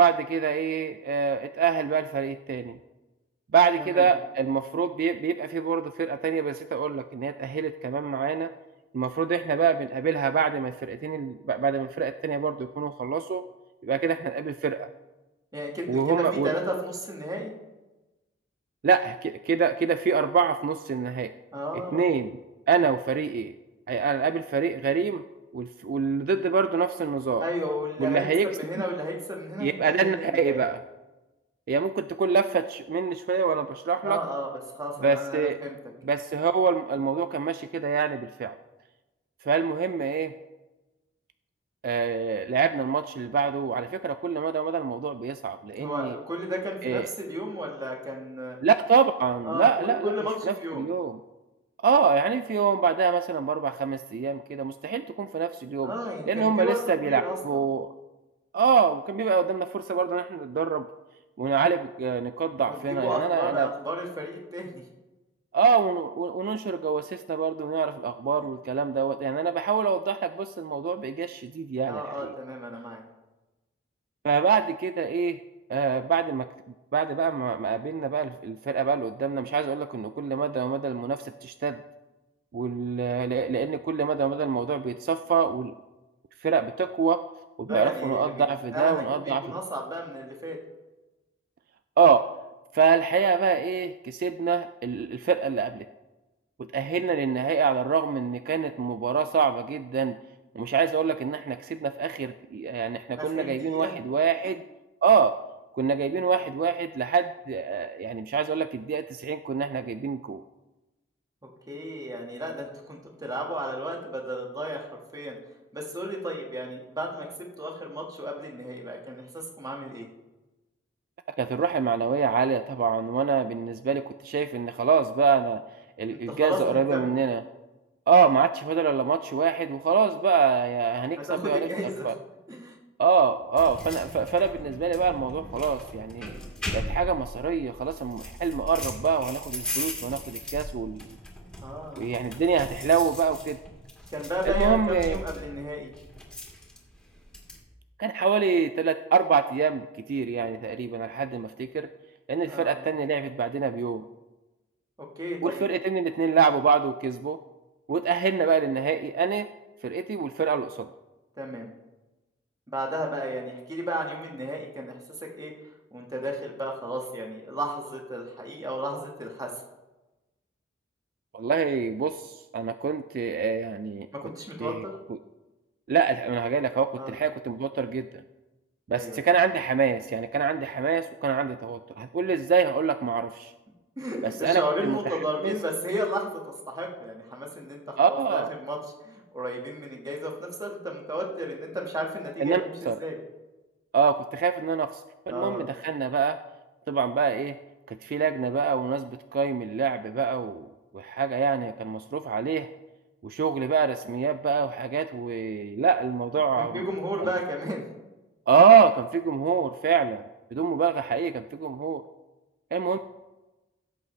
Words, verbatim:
بعد كده إيه، آآ اتأهّل بقى الفريق التاني. بعد كده تمام. المفروض بي بيبقى في برضه فرقة تانية بس نسيت أقول لك إن هي اتأهّلت كمان معانا، المفروض إحنا بقى بنقابلها بعد ما الفرقتين ال ب بعد ما الفرقة التانية برضه يكونوا خلّصوا، يبقى كده إحنا نقابل فرقة. يعني كد وهُم كده في و تلاتة في نُص النهائي؟ لأ، ك كده كده في أربعة في نُص النهائي، آه. اتنين أنا وفريقي هي هنقابل فريق غريم والف واللي ضدي برضه نفس النظام، أيوه، واللي واللي هيكسب من هيكسب هنا واللي هيكسب من هنا يبقى ده هيتأهّل النهائي للنهائي. بقى. هي ممكن تكون لفّة تش منّي شوية وأنا باشرح آه، لك، آه، بس خلاص بس أنا أنا فهمتك. بس هو الم الموضوع كان ماشي كده يعني بالفعل. فالمهم إيه، آآ لعبنا الماتش اللي بعده، وعلى فكرة كل مدى ومدى الموضوع بيصعب، هو لإني كل ده كان في نفس آآ اليوم والّا كان لأ طبعًا، آه، لأ، كل لأ، لأ، كل مش في ماتش نفس في يوم؟ اليوم. آه، يعني في يوم بعدها مثلًا بأربع، خمس أيام كده، مستحيل تكون في نفس اليوم، آه، يعني لإن كان هُم في وقت لسه طويل أصلًا. بيلعبوا آه، وكان بيبقى قدامنا فرصة برضه إن إحنا نتدرّب ونعالج نقاط ضعفنا، وتجيبوا يعني أنا أخبار أنا أخبار الفريق التاني. آه، ون و وننشر جواسيسنا برضه ونعرف الأخبار والكلام دوّة، يعني أنا باحاول أوضّح لك بس الموضوع بإيجاز شديد يعني آه، آه، الحقيقة. تمام أنا معاك. فبعد كده إيه، آآ بعد ما ك بعد بقى ما ما قابلنا بقى الف الفرقة بقى اللي قدّامنا، مش عايز أقول لك إن كل مدى ومدى المنافسة بتشتد، وال ل لإن كل مدى ومدى الموضوع بيتصفّى وال الفرق بتقوى آه، وبيعرفوا يعني نقاط يعني ضعف ده آه، ونقاط هيكون ضعف بيكون د أصعب بقى من اللي فات. آه، فالحقيقة بقى إيه، كسبنا ال الفرقة اللي قابلتنا، واتأهّلنا للنهائي على الرغم إن كانت مباراة صعبة جدًا، ومش عايز أقول لك إن إحنا كسبنا في آخر يعني إحنا كنا آخر جايبين واحد، دقيقة؟ واحد آه، كنا جايبين واحد، واحد لحد آآ يعني مش عايز أقول لك الدقيقة تسعين كنا إحنا جايبين جون. أوكي، يعني لأ، ده أنتم كنتم بتلعبوا على الوقت بدل الضايع حرفيًا. بس قُل لي طيب يعني بعد ما كسبتوا آخر ماتش وقبل النهائي بقى، كان إحساسكم عامل إيه؟ كانت الروح المعنوية عالية طبعًا، وأنا بالنسبة لي كنت شايف إن خلاص بقى أنا ال أنتم الجايزة خلاص قريبة بتكمّلوا. مننا، آه، ما عادش فاضل إلا ماتش واحد وخلاص بقى يا هنكسب هتاخد يا هنخسر ف الجايزة. آه، آه، فأنا ف فأنا بالنسبة لي بقى الموضوع خلاص يعني بقت حاجة مصيرية، خلاص الم الحلم قرّب بقى وهناخد الفلوس وهناخد الكاس وال آه، ويعني الدنيا هتحلو بقى وكده. كان بقى باقي المهم كام يوم قبل النهائي؟ كان حوالي تلات، أربع أيام بالكتير يعني تقريبًا على حد ما أفتكر، لإن الفرقة آه، التانية لعبت بعدنا بيوم، أوكي طيب. والفرقتين الاتنين لعبوا بعض وكسبوا، واتأهلنا بقى للنهائي أنا، فرقتي والفرقة اللي قصادنا. تمام. بعدها بقى يعني احكِ لي بقى عن يوم النهائي كان إحساسك إيه وأنت داخل بقى خلاص يعني لحظة الحقيقة ولحظة الحسم؟ والله بُص، أنا كنت آآ يعني ما كنتش كنت متوتر؟ ك لأ، الح ما أنا جاي لك أهو، كنت آه، الحقيقة كنت متوتر جدًا، بس أيوه. كان عندي حماس، يعني كان عندي حماس وكان عندي توتر، هتقول لي إزاي، هاقول لك ما أعرفش، بس أنا كنت الشعورين متضاربين، متحمس بس هي اللحظة تستحق، يعني حماس إن أنت خلاص ده آخر آه، ماتش قريبين من الجايزة، وفي نفس الوقت أنت متوتر إن أنت مش عارف إن النتيجة أنا هتمشي أخسر. إزاي. آه، كنت خايف إن أنا أخسر، فالمهم آه، دخلنا بقى، طبعًا بقى إيه، كانت في لجنة بقى وناس بتقيّم اللعب بقى و وحاجة يعني كان مصروف عليها، وشغل بقى رسميات بقى وحاجات ولأ الموضوع وكان في جمهور بقى كان كمان. آه، كان في جمهور فعلًا، بدون مبالغة حقيقي كان في جمهور. المهم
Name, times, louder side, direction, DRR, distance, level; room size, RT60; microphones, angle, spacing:
voice 1, 0.0-2.8 3.5-8.5 8.9-13.4 13.8-14.9 15.9-16.5 18.8-21.3 21.9-22.4 22.7-23.5 23.9-25.2 25.5-27.4 28.0-28.5 29.6-30.8 31.7-34.2 35.0-35.6 36.0-38.6 39.4-40.3 41.8-46.2 46.8-47.1 48.6-50.1 50.7-51.2 51.8-55.9 56.3-57.9 58.5-60.9 61.4-63.7 65.5-72.3 74.2-75.4 75.7-76.5 76.9-81.8 82.5-85.7 86.4-87.2 87.6-89.6 92.0-92.2 92.7-95.9 96.7-100.2 100.6-104.6 105.0-105.3 105.7-110.4 121.4-125.6 126.0-127.4 128.1-131.7 132.0-132.1 133.0-136.4 136.7-141.1 142.0-143.6 144.4-145.2 148.0-151.9 152.3-154.0 155.4-157.4 157.9-159.5 159.8-160.9 171.3-174.1 174.6-174.8 175.1-175.2 175.9-178.2 178.9-183.5 184.2-185.2 185.4-185.5 188.0-188.5 192.4-193.0 193.9-196.4 196.9-197.6 197.9-200.7 200.9-202.7 203.2-206.9 207.2-207.3 208.5-210.2 210.5-212.0 212.7-213.0, right 6 dB, 55° right, 11 dB, 0.3 m, -25 dB
voice 2, 3.8-4.1 15.5-17.5 21.5-22.1 27.4-28.3 28.5-30.7 34.0-34.5 34.7-35.8 45.8-48.6 49.4-50.9 55.8-57.6 62.7-64.8 71.8-73.0 87.7-88.4 88.7-90.6 103.2-103.9 104.4-104.5 111.4-115.4 115.7-117.3 117.6-120.1 126.1-127.1 131.3-132.1 132.5-132.8 141.6-142.1 144.1-145.9 152.5-152.8 155.2-155.7 161.4-161.7 162.7-165.0 165.3-165.5 165.9-169.5 174.1-174.9 177.0-177.1 178.9-179.2 184.0-186.4 186.7-188.8 189.0-193.2 195.3-195.6 206.6-207.9, equal, 20° right, 2 dB, 1.6 m, -33 dB
sound 1, 133.6-147.6, left 1 dB, 5° left, 2.2 m, -37 dB
16.5 x 8.1 x 3.2 m, 1.1 s
head